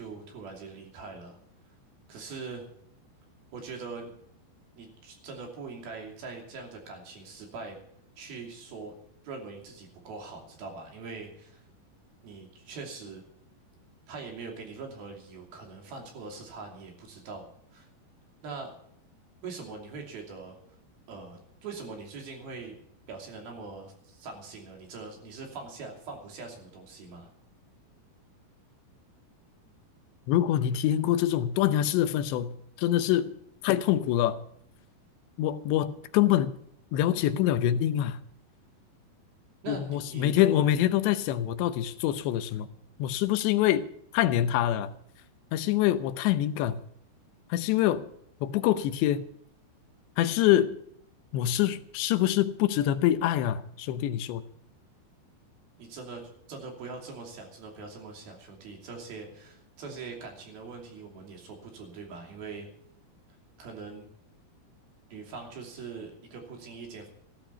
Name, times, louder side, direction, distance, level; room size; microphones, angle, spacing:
voice 1, 0.0-1.4 2.1-2.7 3.5-4.1 4.8-7.8 8.2-9.0 9.2-11.6 12.2-13.2 14.1-17.4 17.7-17.9 18.4-18.7 19.4-20.6 21.1-22.8 23.1-27.3 39.6-40.8 55.8-62.7 63.6-64.1 65.1-67.1, right 4 dB, 60° right, 4.5 m, -42 dB
voice 2, 30.3-33.3 33.6-34.4 35.4-36.6 36.9-38.2 39.7-42.7 43.0-43.9 44.1-44.9 45.5-46.8 47.5-48.1 48.4-49.2 50.2-50.8 51.3-54.4, left 12 dB, 85° left, 3.1 m, -25 dB
15.5 x 12.0 x 5.8 m
omnidirectional pair, 5.0 m